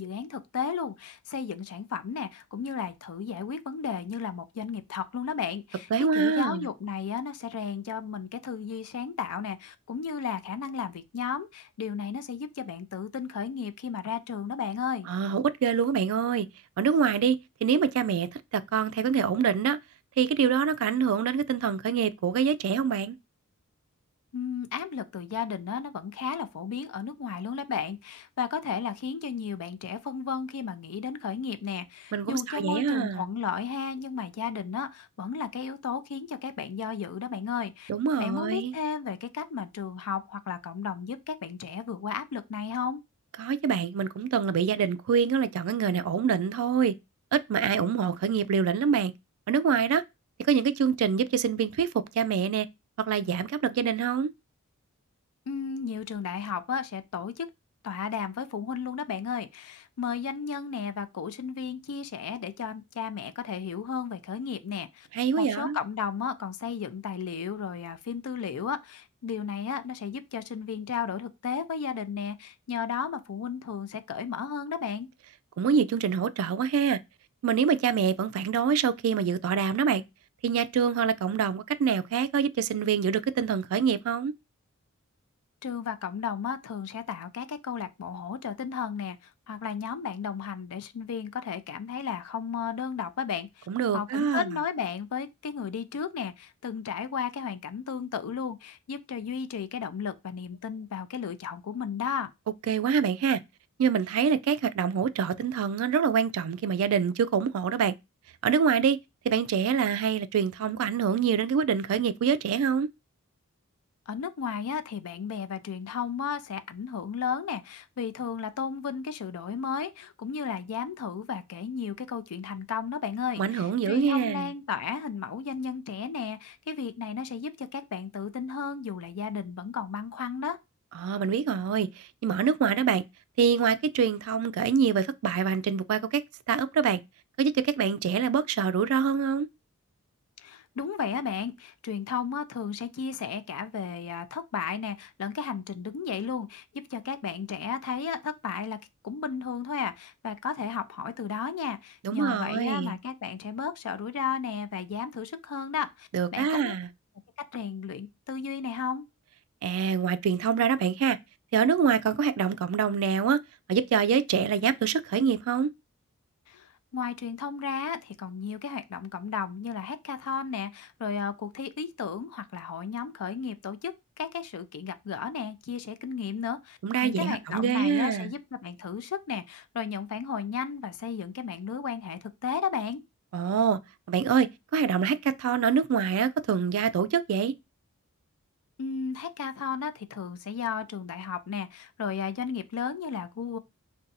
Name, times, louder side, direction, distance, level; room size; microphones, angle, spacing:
voice 1, 0.0-15.1 24.3-37.9 38.2-43.0 55.5-57.5 57.8-65.1 65.4-75.1 85.6-89.2 89.5-93.7 93.9-102.3 114.1-130.6 140.4-148.8 149.0-156.7 157.5-159.0 166.5-183.0 188.8-193.6, left 7 dB, 90° left, 0.4 m, -34 dB
voice 2, 5.9-6.7 15.1-16.5 16.8-19.8 20.2-23.2 32.1-33.3 37.9-38.7 43.4-46.9 47.3-49.1 49.5-50.0 50.5-52.7 53.0-54.3 65.1-65.8 75.6-77.0 77.4-80.0 80.4-84.3 93.7-94.6 102.7-103.4 103.8-107.9 108.4-109.0 109.3-112.9 123.4-124.5 130.9-133.0 133.4-136.2 136.5-137.0 137.4-139.5 152.0-152.9 156.1-156.9 159.6-161.2 161.5-163.4 163.7-165.7 176.8-178.3 183.3-183.8 184.1-187.5, right 7 dB, 75° right, 0.3 m, -25 dB
2.6 x 2.3 x 3.9 m
head